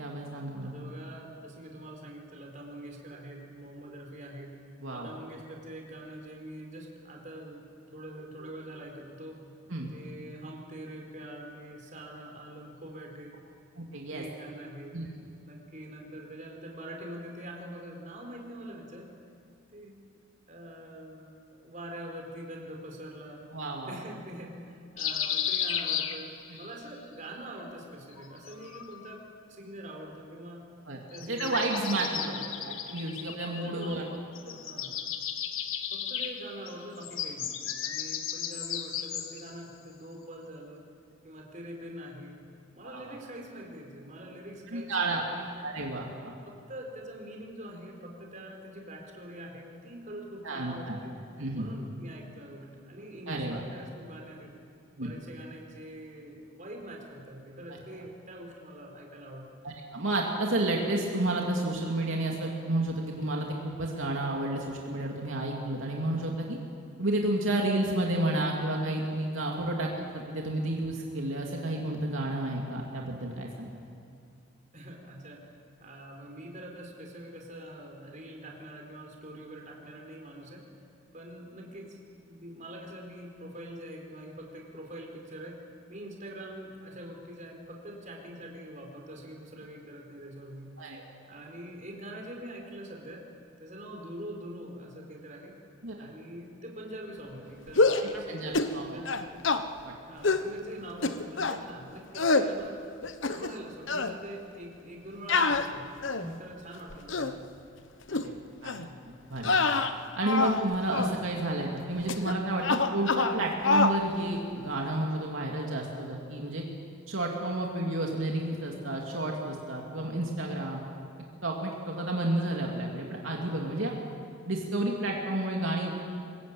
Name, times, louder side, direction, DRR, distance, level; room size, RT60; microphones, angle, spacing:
voice 1, 0.0-0.7 4.8-5.1 9.7-9.9 13.8-14.2 14.9-15.1 23.5-24.0 30.9-34.0 42.8-43.2 44.7-45.2 45.6-46.3 50.4-51.0 51.4-51.7 53.3-53.6 55.0-55.1 57.7-57.8 59.6-66.6 67.0-73.7 90.8-91.0 95.8-96.1 97.9-99.0 99.8-99.9 106.2-106.3 108.1-108.3 108.6-108.9 109.3-109.5 110.1-116.6 117.1-120.8 121.4-123.9 124.5-125.9, right 1 dB, 75° right, -1 dB, 2.8 m, -31 dB
voice 2, 0.6-4.6 4.9-9.4 9.9-13.4 14.1-15.1 15.5-19.1 19.7-20.0 20.5-23.5 23.9-29.2 29.5-30.6 31.1-32.4 33.4-35.0 35.9-40.9 41.2-42.5 42.7-45.5 46.4-51.2 51.5-54.6 54.9-59.6 74.7-80.7 81.1-85.6 85.9-90.8 91.3-93.2 93.6-95.6 96.0-99.2 100.0-102.8 103.2-107.5, right 1 dB, 40° right, 1 dB, 4.4 m, -44 dB
sound 1, 25.0-26.7 28.1-29.2 31.1-34.1 34.4-39.5, left 9 dB, 80° left, 1.5 m, -34 dB
sound 2, 97.7-98.1 98.5-98.8 99.0-99.6 100.2-100.5 101.0-101.6 102.1-102.5 103.0-103.6 103.9-104.1 105.3-106.3 106.9-107.3 108.1-108.3 108.6-108.9 109.4-110.6 110.9-111.1 112.1-112.3 112.6-113.4 113.6-114.0, left 3 dB, 65° left, 1.1 m, -26 dB
24.5 x 21.5 x 8.7 m, 2.4 s
head